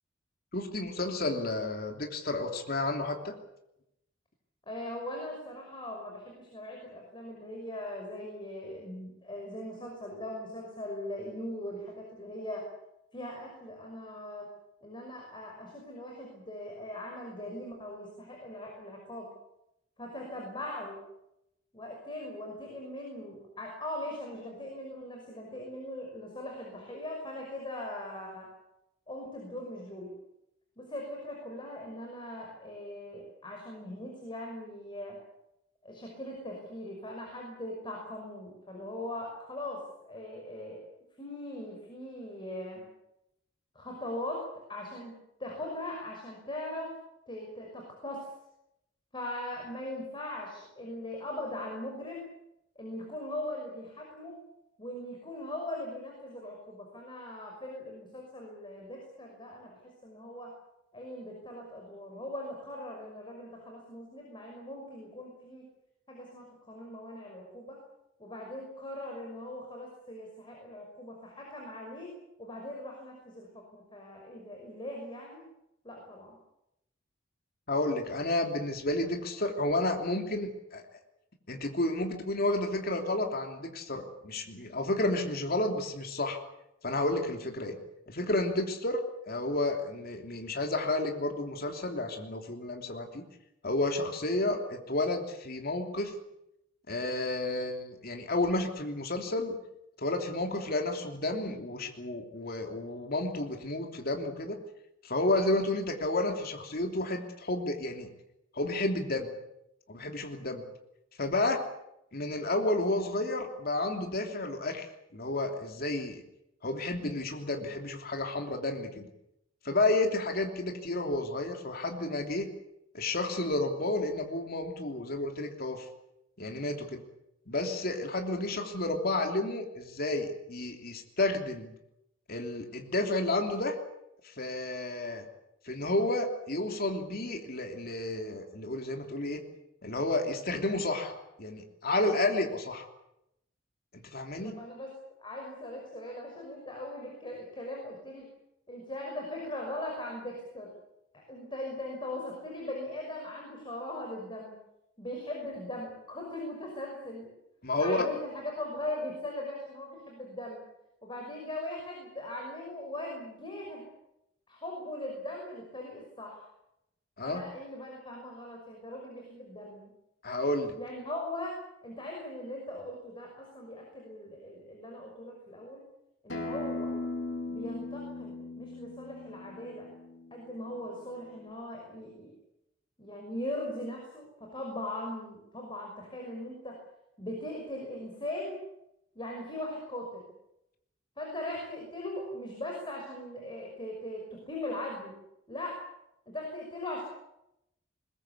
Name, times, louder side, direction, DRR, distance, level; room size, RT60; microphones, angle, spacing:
voice 1, 0.5-3.3 77.7-80.8 81.5-86.4 86.8-87.8 88.1-93.2 93.6-96.1 96.9-99.6 100.0-104.6 105.0-108.1 108.5-109.3 109.9-110.6 111.2-111.6 112.1-114.9 115.1-116.2 116.6-119.1 119.6-122.5 122.9-125.9 126.4-127.0 127.5-131.7 132.3-133.8 134.2-135.3 135.6-139.4 139.8-142.9 143.9-144.6 157.6-158.1 167.2-167.4 170.2-170.7, left 2 dB, 55° left, 3 dB, 3.0 m, -31 dB
voice 2, 4.7-12.7 13.1-14.5 14.8-19.3 20.0-21.0 21.7-28.5 29.1-30.1 30.8-35.2 35.8-40.8 41.2-42.8 43.7-44.4 44.7-45.1 45.4-46.9 47.3-48.3 49.1-52.3 52.8-54.4 54.8-60.5 60.9-65.6 66.1-67.8 68.2-72.1 72.4-75.4 75.8-76.4 144.4-144.9 145.2-148.3 148.7-150.7 151.3-154.5 155.0-157.3 157.8-160.6 161.0-163.9 164.5-166.5 167.2-169.9 170.8-175.8 176.2-177.0 177.5-179.9 180.3-182.3 183.0-186.8 187.2-188.6 189.1-190.3 191.2-195.1 195.5-195.8 196.3-197.0, left 1 dB, 25° left, 0 dB, 5.8 m, -40 dB
Acoustic guitar, 176.3-181.5, left 2 dB, 70° left, 5.0 m, -39 dB
21.5 x 21.5 x 8.5 m, 0.83 s
head